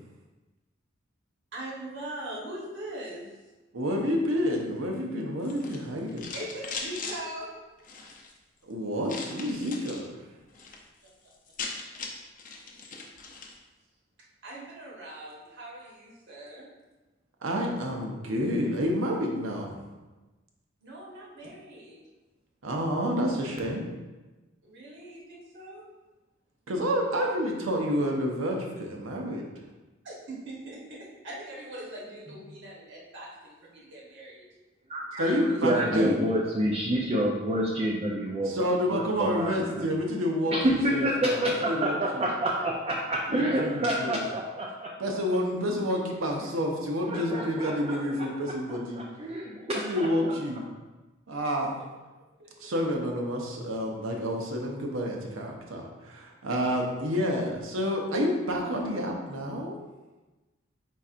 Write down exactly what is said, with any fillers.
I know. Who's this? Where have you been? Where have you been? Where have you been hiding? Is this Zico? What? Who's Zico? I've been around. How are you, sir? I am good. Are you married now? No, I'm not married. Oh, that's a shame. Really? You think so? Because I, I really thought you were on the verge of getting married. Can you back your voice, Mish? Use your voice change when you walk. So, the welcome on events, they're going to walk. Person won't, person won't keep am soft. You won't just bring out the baby from person body. Person walk you. Ah, sorry, Anonymous. Um, like I was saying, let me go back into character. Um, yeah. So, are you back on the app now?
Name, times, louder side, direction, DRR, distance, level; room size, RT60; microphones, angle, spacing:
voice 1, 1.5-3.2 6.3-7.6 11.0-11.3 11.7-12.0 14.4-16.7 20.8-22.0 24.6-25.8 30.0-34.4 35.3-35.8 52.4-52.5, right 1 dB, 65° right, -4 dB, 1.1 m, -41 dB
voice 2, 3.7-6.3 8.6-10.1 17.4-19.8 22.6-23.9 26.7-29.5 35.2-36.1 38.5-42.3 43.3-44.2 45.0-49.0 49.8-50.7 51.3-51.7 52.6-59.8, equal, 85° right, 0 dB, 0.8 m, -29 dB
sound 1, 5.4-7.2 7.8-8.3 9.1-10.1 10.4-10.8 11.1-11.2 11.3-13.6, left 4 dB, 40° left, 0.6 m, -39 dB
voice 3, 34.9-38.6 38.9-40.0 40.5-45.0 47.0-50.3, right 1 dB, 30° right, -3 dB, 0.4 m, -29 dB
4.6 x 4.1 x 2.5 m, 1.2 s
head